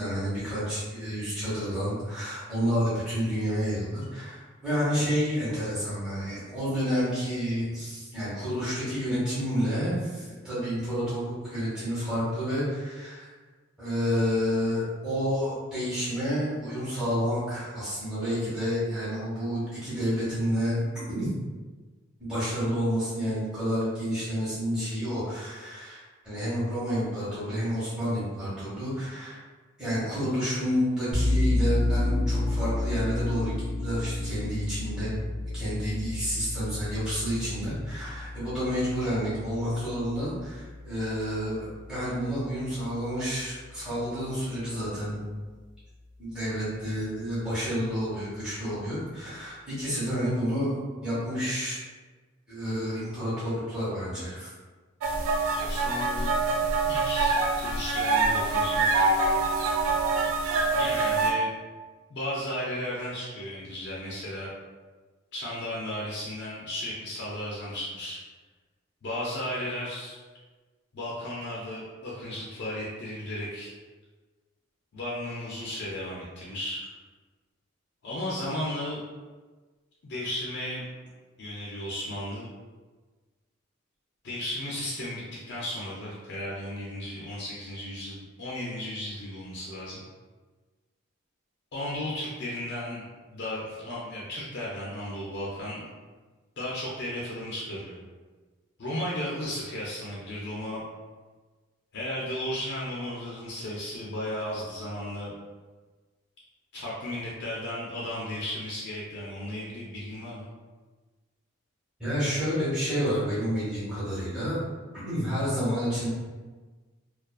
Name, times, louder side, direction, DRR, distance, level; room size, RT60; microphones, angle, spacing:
voice 1, 0.0-13.3 13.8-20.8 21.1-21.3 22.2-29.4 29.8-33.5 33.8-35.1 35.5-45.2 46.2-51.8 52.5-54.5 112.0-114.6 115.0-116.1, equal, 5° right, -12 dB, 0.9 m, -29 dB
sound 1, 31.1-42.4, left 2 dB, 60° right, 0.7 m, -30 dB
sound 2, 55.0-61.3, right 3 dB, 75° right, 0.3 m, -25 dB
voice 2, 55.6-56.3 56.9-58.9 60.7-61.5 62.1-64.5 65.3-68.2 69.0-70.2 70.9-73.7 74.9-76.8 78.0-79.0 80.0-80.8 81.4-82.5 84.2-90.0 91.7-95.8 96.6-98.0 98.8-100.8 101.9-105.3 106.7-110.5, left 1 dB, 50° left, -5 dB, 0.4 m, -34 dB
2.4 x 2.3 x 2.3 m, 1.3 s
head